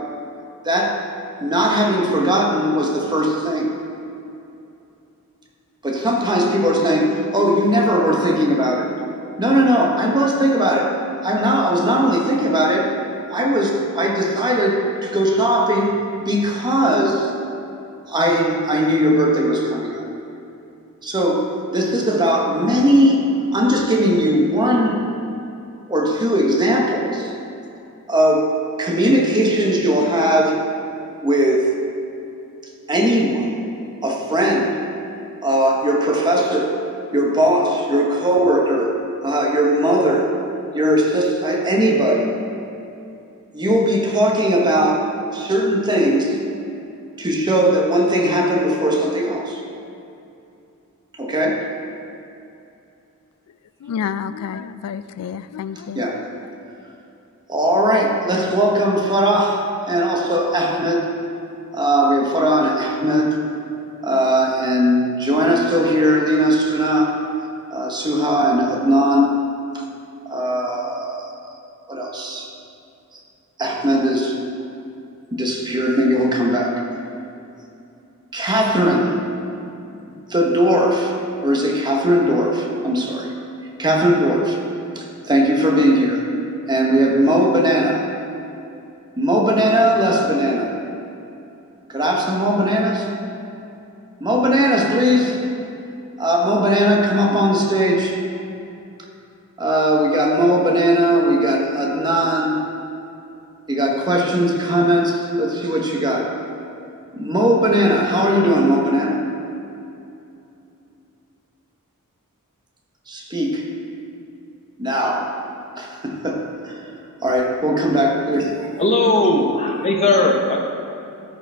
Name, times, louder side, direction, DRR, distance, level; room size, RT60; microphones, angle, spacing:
voice 1, 0.6-1.0 1.4-3.7 5.8-8.9 9.4-10.9 11.2-12.9 13.3-16.0 16.3-17.3 18.1-20.0 21.0-21.4 21.7-23.2 23.5-25.0 25.9-27.3 28.1-28.5 28.8-30.6 31.2-31.7 32.9-33.5 34.0-34.8 35.4-36.8 37.1-40.3 40.7-42.3 43.5-45.0 45.3-46.3 47.2-49.6 51.2-51.6 56.0-56.2 57.5-61.1 61.7-63.4 64.0-67.1 67.7-69.3 69.7-69.8 70.3-71.4 71.9-72.5 73.6-74.3 75.3-76.7 78.3-79.2 80.3-81.1 81.4-83.3 83.8-84.6 85.0-86.2 86.7-88.1 89.2-90.7 91.9-93.1 94.2-95.4 96.2-98.2 99.6-102.6 103.7-106.3 107.1-109.2 113.1-113.6 114.8-115.2 115.8-116.8 117.2-118.7, equal, 20° right, 0 dB, 0.9 m, -18 dB
voice 2, 53.8-56.0, left 7 dB, 80° left, 15 dB, 0.3 m, -29 dB
voice 3, 118.8-120.6, left 2 dB, 30° left, 2 dB, 0.8 m, -17 dB
13.0 x 5.0 x 3.4 m, 2.7 s
head